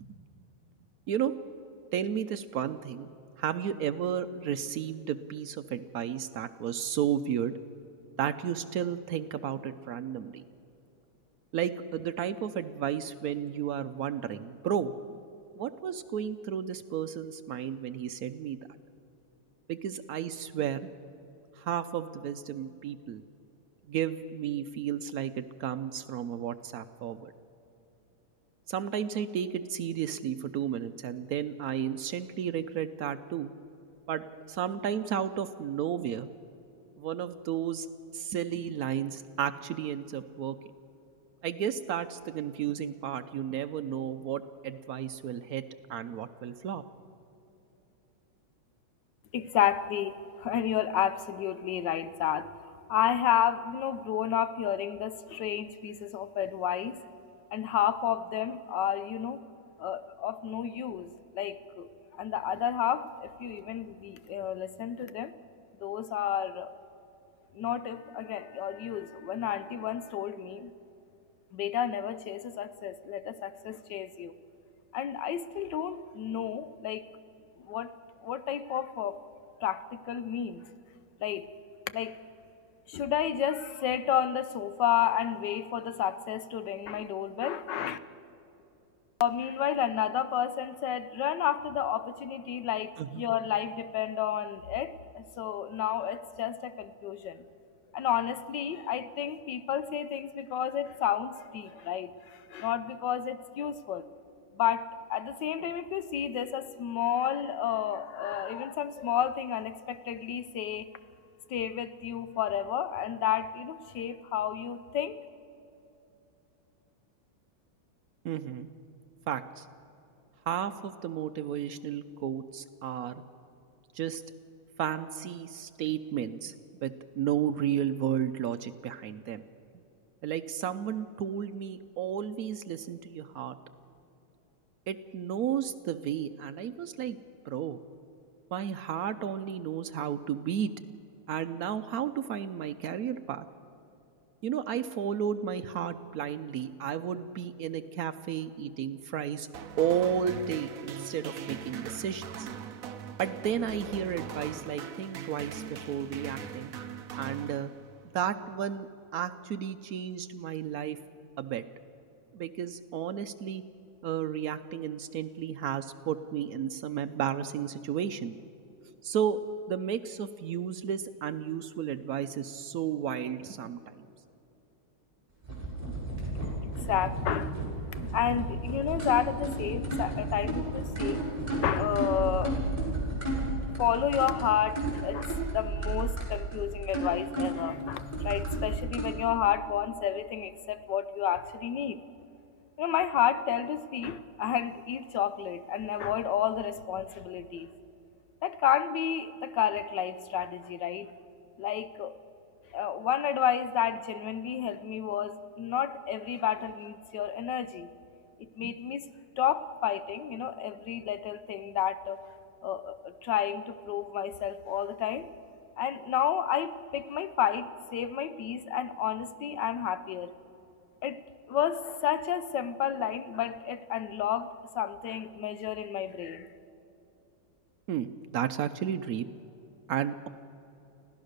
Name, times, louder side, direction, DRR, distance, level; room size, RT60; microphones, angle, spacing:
voice 1, 1.9-3.1 3.4-7.5 8.2-10.4 11.5-15.2 15.6-18.6 19.7-20.9 21.6-23.2 23.9-27.3 28.7-33.5 34.1-36.3 37.0-37.9 38.1-40.6 41.4-45.6 45.9-46.8 93.0-93.2 118.2-118.7 119.3-119.7 120.5-123.1 123.9-124.2 124.8-126.5 126.8-129.4 130.2-133.5 134.9-137.2 137.5-137.8 138.5-140.7 141.3-143.5 144.4-149.5 149.8-152.5 153.2-156.7 157.2-157.7 158.1-158.9 159.1-161.0 161.4-161.6 162.3-163.6 164.0-168.4 169.0-169.4 169.7-174.1 208.6-208.7 227.9-229.2 229.9-230.3, right 9 dB, 85° right, 9 dB, 0.8 m, -33 dB
voice 2, 49.3-52.5 52.9-57.0 57.5-59.4 59.8-65.3 65.8-66.7 67.5-70.7 71.5-74.3 74.9-77.0 77.6-77.9 78.2-79.2 79.6-80.7 81.2-81.5 81.9-82.2 82.9-88.0 89.2-97.4 97.9-104.1 104.5-110.9 111.5-115.2 176.8-177.6 178.1-181.3 181.6-182.6 183.8-192.0 192.8-197.7 198.4-201.1 201.6-202.1 202.7-207.9 208.4-209.0 209.4-212.2 212.6-215.3 215.8-220.3 221.0-221.2 221.5-226.5, left 10 dB, 65° left, 14 dB, 1.3 m, -31 dB
sound 1, 149.5-158.1, right 8 dB, 60° right, 0.9 m, -41 dB
sound 2, 175.4-189.1, right 2 dB, 15° right, 5.6 m, -33 dB
25.0 x 16.0 x 6.6 m, 2.9 s
omnidirectional pair, 2.3 m